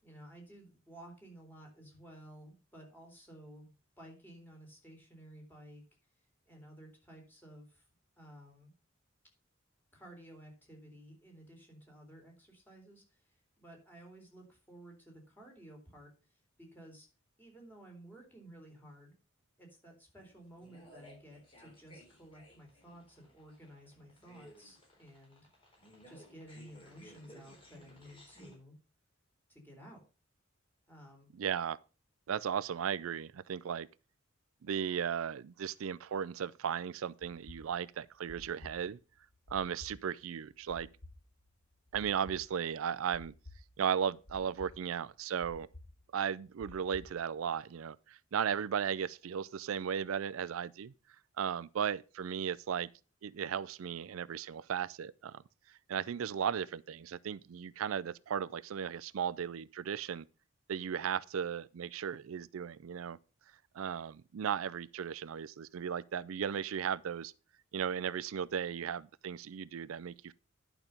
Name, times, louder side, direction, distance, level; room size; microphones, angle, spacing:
voice 1, 0.0-5.8 6.5-7.8 8.2-8.7 9.9-17.1 17.4-19.1 19.6-25.5 26.0-28.8 29.5-30.0 30.9-31.4, right 1 dB, 10° left, 3.7 m, -54 dB
sound 1, 20.1-28.5, equal, 25° left, 4.1 m, -58 dB
voice 2, 31.4-31.8 32.3-33.9 34.6-39.0 39.5-40.9 41.9-43.3 43.8-45.7 46.1-50.9 51.4-52.9 53.2-55.4 55.9-60.3 60.7-63.2 63.7-67.3 67.7-70.3, right 8 dB, 85° right, 0.4 m, -36 dB
sound 2, 37.2-47.5, left 2 dB, 50° left, 2.7 m, -53 dB
11.0 x 6.0 x 5.2 m
head